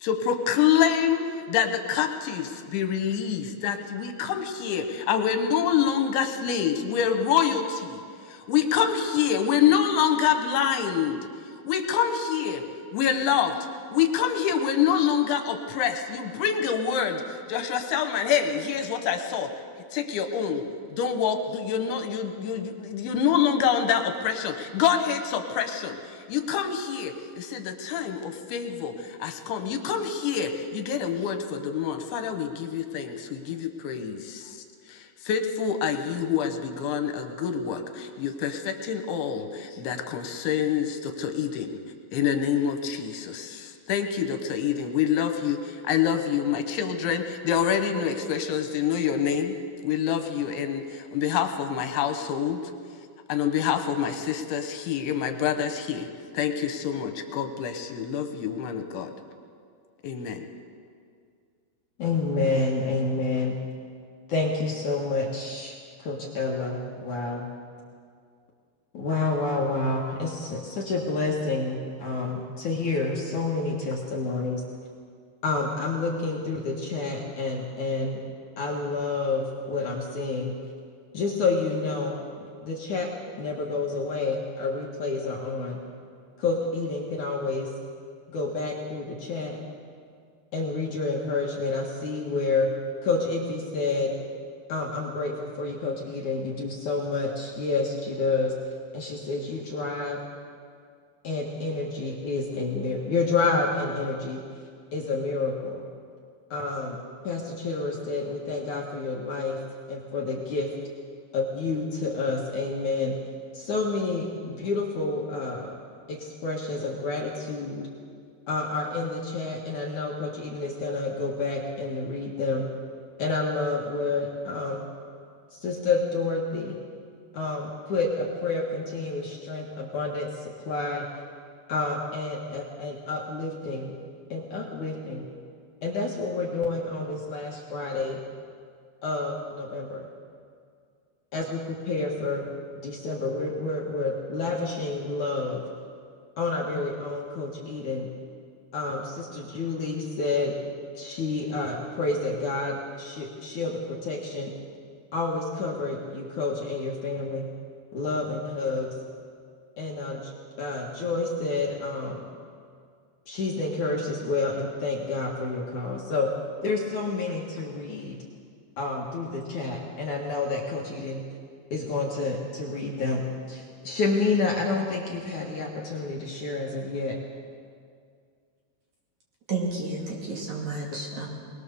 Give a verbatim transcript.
to proclaim that the captives be released, that we come here and we're no longer slaves, we're royalty. We come here, we're no longer blind. We come here, we're loved. We come here, we're no longer oppressed. You bring a word, Joshua Selman, hey, here's what I saw. Take your own. Don't walk, you're, not, you, you, you're no longer under oppression. God hates oppression. You come here, they say the time of favor has come. You come here, you get a word for the month. Father, we give you thanks, we give you praise. Faithful are you who has begun a good work. You're perfecting all that concerns Doctor Eden. In the name of Jesus. Thank you, Doctor Eden. We love you. I love you. My children, they already know expressions. They know your name. We love you. And on behalf of my household and on behalf of my sisters here, my brothers here, thank you so much. God bless you. Love you, woman of God. Amen. Amen. Amen. Thank you so much, Coach Ella. Wow. Wow, wow, wow. It's, it's such a blessing um, to hear so many testimonies. Um, I'm looking through the chat and, and I love what I'm seeing. Just so you know, the chat never goes away. Our replays are on. Coach Eden can always go back through the chat and read your encouragement. I see where Coach Iffy said, um, I'm grateful for you, Coach Eden. You do so much. Yes, she does. And she says, you drive and energy is a miracle. Your drive and energy is a miracle. Um, Pastor Chitterer said, we thank God for your life and for the gift of you to us. Amen. So many beautiful uh, expressions of gratitude uh, are in the chat, and I know Coach Eden is going to go back and read them. And I love where um, Sister Dorothy um, put a prayer of continuous strength, abundance, supply, um, and, and uplifting, and uplifting. And that's what we're doing on this last Friday of November. As we prepare for December, we're, we're, we're lavishing love on our very own Coach Eden. Um, Sister Julie said she uh, prays that God shield of protection always cover you, Coach, and your family. Love and hugs. And uh, uh, Joy said um, she's encouraged as well, and thank God for your call. So there's so many to read um, through the chat, and I know that Coach Eden is going to, to read them. Shamina, I don't think you've had the opportunity to share as of yet. Thank you. Thank you so much. Um,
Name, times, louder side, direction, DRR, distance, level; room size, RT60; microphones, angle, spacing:
voice 1, 0.0-8.0 8.3-11.2 11.7-12.6 12.9-13.6 13.9-19.5 19.9-20.6 20.9-41.8 42.1-49.6 49.8-52.6 53.3-56.1 56.3-59.1 60.0-60.4, left 8 dB, 80° left, 6 dB, 3.5 m, -26 dB
voice 2, 62.0-63.6 64.3-67.5 68.9-74.6 75.4-78.2 78.6-80.5 81.1-82.2 82.6-83.1 83.4-85.8 86.4-87.7 88.3-89.6 90.5-92.7 93.0-94.1 94.7-98.5 98.9-100.2 101.2-104.4 104.9-105.8 106.5-109.6 109.9-110.7 111.3-113.2 113.5-115.8 116.1-117.9 118.5-122.7 123.2-124.8 125.5-126.8 127.3-131.1 131.7-133.9 134.3-135.3 135.8-138.2 139.0-140.1 141.3-142.5 142.8-145.7 146.4-148.1 148.7-150.6 150.9-154.5 155.1-157.5 157.9-158.9 159.8-160.3 160.6-162.3 163.3-166.3 166.6-168.2 168.8-171.2 171.7-177.2, left 3 dB, 55° left, -1 dB, 2.5 m, -29 dB
voice 3, 179.5-181.3, right 3 dB, 45° right, -1 dB, 3.3 m, -31 dB
21.5 x 21.0 x 6.9 m, 2.2 s
omnidirectional pair, 5.4 m